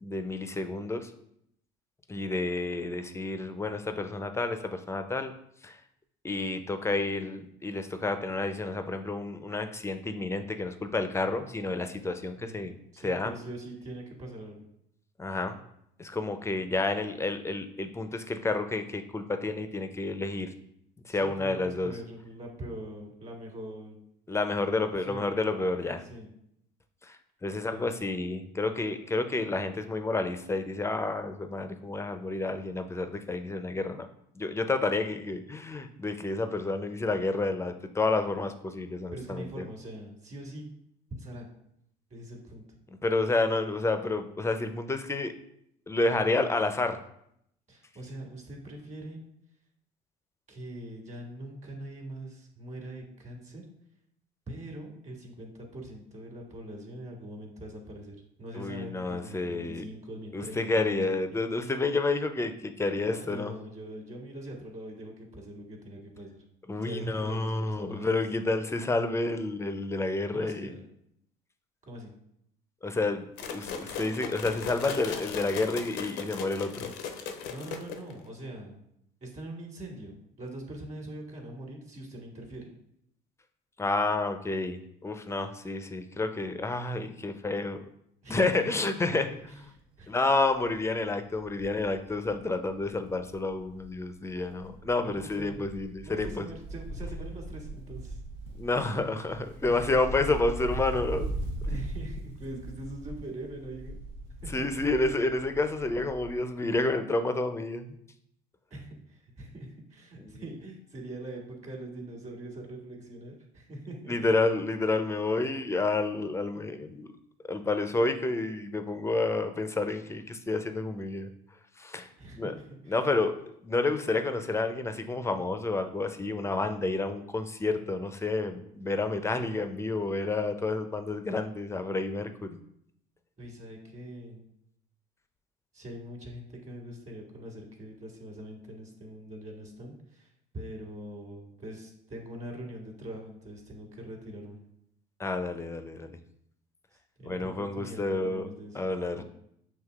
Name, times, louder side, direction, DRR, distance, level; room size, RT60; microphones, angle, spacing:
voice 1, 0.0-1.1 2.1-5.3 5.6-5.8 6.2-12.8 13.0-13.3 15.2-15.6 16.0-20.5 21.0-21.9 24.3-26.0 27.0-27.2 27.4-34.1 34.3-39.4 43.0-45.3 45.9-47.0 58.5-59.8 60.3-63.5 66.7-70.7 72.8-73.2 73.5-76.9 83.8-87.8 88.3-89.3 89.6-89.7 90.1-96.5 98.6-101.3 104.5-107.9 110.2-110.4 114.1-117.1 117.4-121.3 121.8-122.1 122.4-122.5 122.9-123.3 123.6-132.6 145.2-146.2 147.2-148.5 148.8-149.2, left 2 dB, 15° left, 8 dB, 0.4 m, -30 dB
voice 2, 12.4-14.7 21.1-24.0 25.0-25.3 26.1-26.3 27.5-27.9 39.1-40.6 41.1-41.5 42.1-42.6 47.7-49.2 50.5-53.6 54.5-61.5 62.9-66.4 66.8-68.2 70.3-70.8 71.8-72.1 76.7-76.9 77.5-78.8 79.2-82.7 88.2-88.9 90.0-90.1 94.9-95.6 96.0-98.2 99.7-99.8 101.7-104.0 104.6-104.7 108.7-114.1 122.2-122.9 133.4-134.5 135.7-144.6 147.2-148.8 149.2-149.3, right 1 dB, 35° right, 0 dB, 1.4 m, -43 dB
sound 1, 73.4-78.3, left 6 dB, 75° left, 0.6 m, -38 dB
Wind, 89.4-89.7 90.1-90.2 90.5-94.0 94.3-106.5 106.7-106.8, right 1 dB, 75° right, 0.8 m, -39 dB
6.4 x 2.8 x 2.3 m, 0.74 s
supercardioid pair, 70°, 20 cm